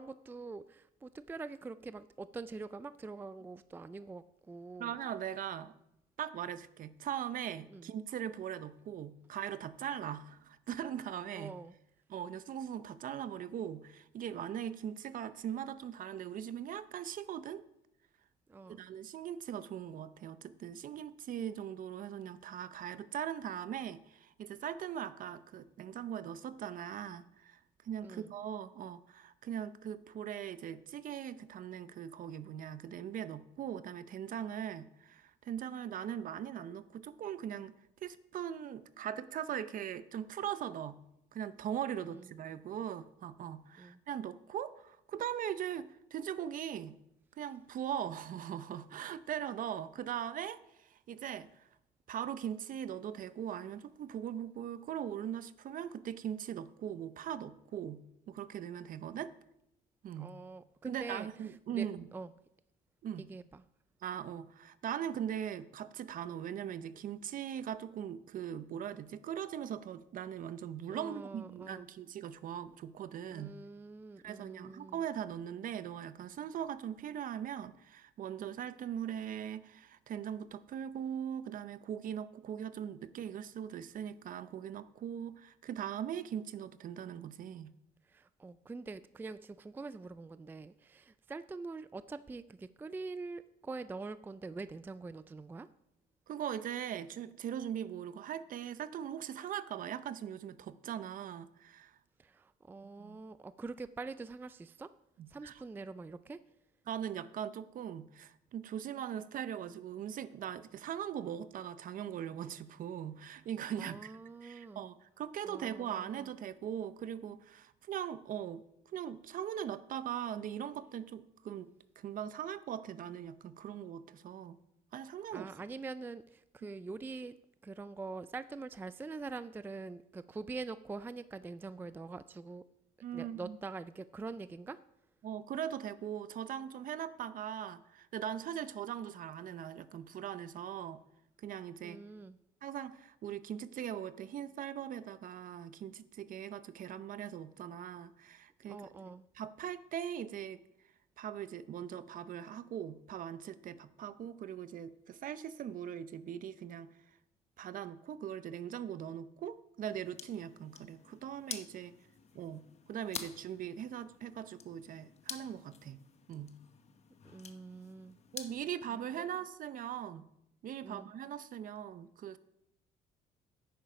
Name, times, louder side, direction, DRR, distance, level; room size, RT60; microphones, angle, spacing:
voice 1, 0.0-5.0 7.7-7.9 11.3-11.7 18.5-18.8 28.0-28.3 42.1-42.2 43.8-44.0 60.2-61.3 61.7-61.9 62.1-62.3 63.3-63.4 70.9-71.9 73.3-75.0 88.1-95.7 102.2-104.9 105.3-106.4 113.8-114.9 115.4-116.3 125.3-127.4 127.6-132.6 133.1-134.8 141.8-142.4 148.7-149.2 167.2-168.2 168.9-169.1 170.8-171.1, right 3 dB, 10° right, 14 dB, 0.3 m, -45 dB
voice 2, 4.8-5.7 6.2-11.6 12.1-17.6 18.7-27.6 27.8-41.0 41.3-47.0 47.4-51.6 52.1-59.3 60.0-60.3 60.8-62.1 63.0-63.3 64.0-73.6 74.2-87.7 96.3-102.0 103.0-103.2 105.2-105.6 106.9-118.6 118.9-121.7 122.0-124.6 124.9-125.5 126.6-126.7 133.0-133.6 135.2-141.0 141.4-142.0 142.6-148.9 149.3-150.6 151.2-156.9 157.6-161.9 162.3-166.0 166.3-166.6 168.3-170.3 170.6-172.4, right 9 dB, 55° right, 14 dB, 0.7 m, -40 dB
sound 1, 159.9-168.7, left 7 dB, 40° left, 0.9 m, -49 dB
10.5 x 8.8 x 5.1 m, 0.80 s
cardioid pair, 110°, 17 cm